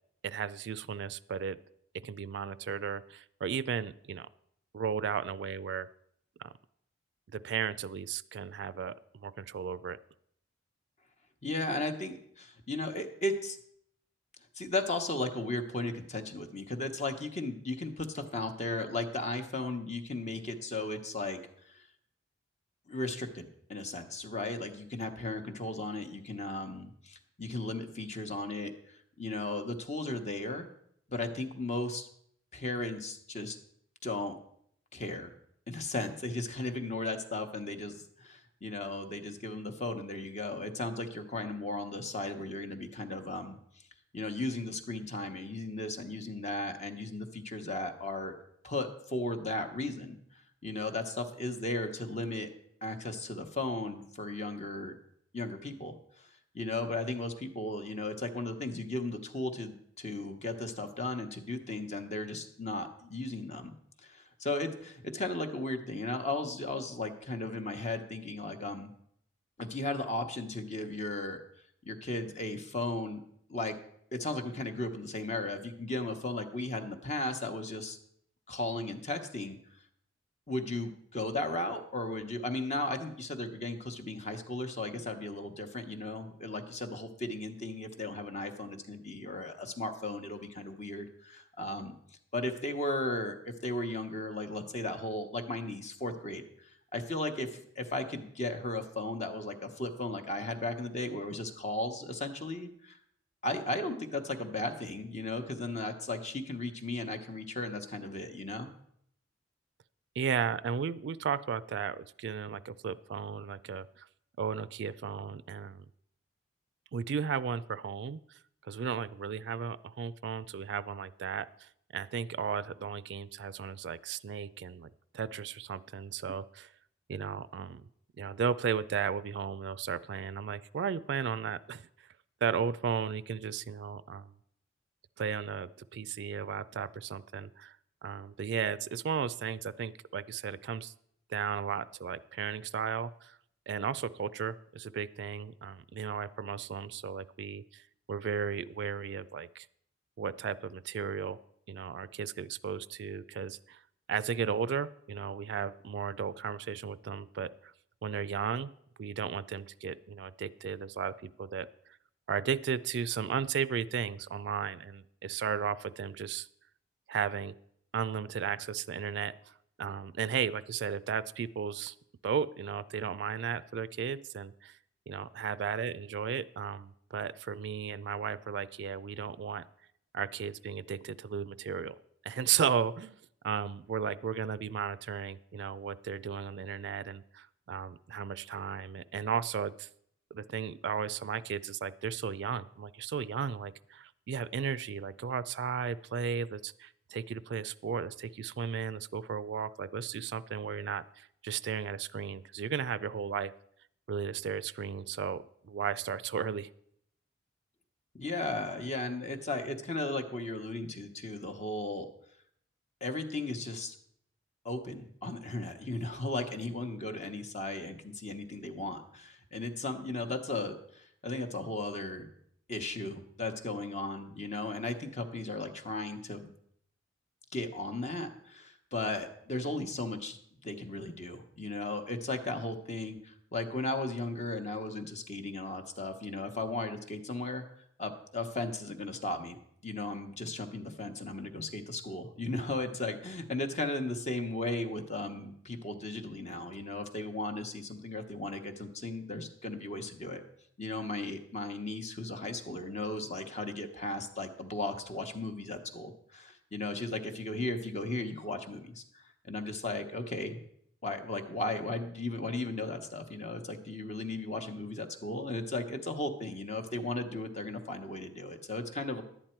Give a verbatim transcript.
it has its usefulness, but it it can be monitored or or even, you know, rolled out in a way where um, the parents at least can have a more control over it. Yeah, and I think, you know, it it's see, that's also, like, a weird point of contention with me, 'cause it's like you can you can put stuff out there, like the iPhone, you can make it so it's, like, restricted in a sense, right? Like, you can have parent controls on it, you can, um, you can limit features on it, you know, the tools are there, but I think most parents just don't care in a sense. They just kind of ignore that stuff and they just, you know, they just give them the phone and there you go. It sounds like you're kind of more on the side where you're gonna be kind of, um, you know, using the screen time and using this and using that and using the features that are put for that reason. You know, that stuff is there to limit access to the phone for younger younger people, you know, but I think most people, you know, it's like one of the things you give them the tool to to get this stuff done and to do things and they're just not using them. So it it's kind of like a weird thing. And I, I was I was like kind of in my head thinking like um if you had the option to give your your kids a phone, like it sounds like we kind of grew up in the same era. If you can give them a phone like we had in the past that was just calling and texting, would you go that route or would you, I mean, now I think you said they're getting closer to being high schoolers, so I guess that'd be a little different, you know? Like you said, the whole fitting in thing, if they don't have an iPhone, it's gonna be, or a smartphone, it'll be kind of weird. Um, but if they were if they were younger, like let's say that whole, like my niece, fourth grade, I feel like if if I could get her a phone that was like a flip phone like I had back in the day where it was just calls essentially, I I don't think that's like a bad thing, you know, because then that's like she can reach me and I can reach her and that's kind of it, you know? Yeah, and we we've talked about that with getting like a flip phone, like a oh Nokia phone, and we do have one for home because we don't like really have a, a home phone, so we have one like that. And I think all it, the only games it has on is like Snake and like Tetris or something. So you know, um, you know they'll play with that. We'll be home, and they'll start playing. I'm like, why are you playing on that that old phone? You can just you know um, play on the, the P C or laptop or something. Um, but yeah, it's it's one of those things. I think, like you said, it comes down a lot to like parenting style, and also culture is a big thing. Um, me and my wife are Muslim, so like we we're very wary of like what type of material you know our kids get exposed to, because as they get older, you know we have more adult conversation with them, but when they're young, we don't want them to get you know addicted. There's a lot of people that are addicted to some unsavory things online, and it started off with them just having unlimited access to the internet. Um, and hey, like you said, if that's people's boat, you know, if they don't mind that for their kids, then you know, have at it, enjoy it. Um, but for me and my wife, we're like, yeah, we don't want our kids being addicted to lewd material, and so um, we're like, we're gonna be monitoring, you know, what they're doing on the internet and um, how much time, and also it's, the thing I always tell my kids is like, they're still young. I'm like, you're still young, like you have energy, like go outside, play. Let's take you to play a sport. Let's take you swimming. Let's go for a walk. Like, let's do something where you're not just staring at a screen because you're going to have your whole life really to stare at screens. So why start so early? Yeah, yeah, and it's like it's kind of like what you're alluding to too, the whole everything is just open on the internet, you know, like anyone can go to any site and can see anything they want. And it's some, you know, that's a, I think that's a whole other issue that's going on, you know, and I think companies are like trying to get on that, but there's only so much they can really do, you know? It's like that whole thing, like when I was younger and I was into skating and all that stuff, you know, if I wanted to skate somewhere, a, a fence isn't gonna stop me. You know, I'm just jumping the fence and I'm gonna go skate to school. You know, it's like, and it's kind of in the same way with um, people digitally now. You know, if they want to see something or if they want to get something, there's gonna be ways to do it. You know, my my niece who's a high schooler knows like how to get past like the blocks to watch movies at school. You know, she's like, if you go here, if you go here, you can watch movies. And I'm just like, okay, why, like, why, why do you even, why do you even know that stuff? You know, it's like, do you really need to be watching movies at school? And it's like, it's a whole thing. You know, if they want to do it, they're going to find a way to do it. So it's kind of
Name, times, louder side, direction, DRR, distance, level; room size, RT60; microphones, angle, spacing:
voice 1, 0.2-1.6 2.0-4.3 4.7-5.9 6.4-6.5 7.3-10.0 110.2-114.1 114.4-115.9 116.9-118.2 118.6-126.7 127.1-127.8 128.2-131.9 132.4-134.3 135.2-137.8 138.0-140.9 141.3-143.4 143.7-147.8 148.1-149.7 150.2-151.4 151.7-153.8 154.1-157.7 158.0-158.7 159.0-161.7 162.3-166.5 167.1-167.5 167.9-169.3 169.8-171.9 172.2-174.8 175.1-179.6 180.1-181.9 182.2-183.2 183.4-189.9 190.3-203.5 204.1-206.7, right 7 dB, 70° right, 17 dB, 0.3 m, -35 dB
voice 2, 11.4-13.6 14.5-21.9 22.9-30.7 31.1-32.1 32.5-33.6 34.0-34.4 34.9-35.3 35.7-43.6 44.1-48.3 48.6-50.2 50.6-52.5 52.8-55.0 55.3-56.3 56.5-63.7 64.0-68.9 69.6-71.4 71.8-73.2 73.5-73.8 74.1-78.0 78.5-79.6 80.5-91.9 92.3-103.0 103.4-108.7 208.1-212.1 213.0-213.9 214.6-222.3 222.7-226.5 227.5-230.4 230.6-237.6 238.0-239.6 239.8-250.4 250.8-260.6 261.0-269.2, left 2 dB, 40° left, 8 dB, 0.9 m, -36 dB
11.0 x 8.9 x 4.4 m, 0.69 s
head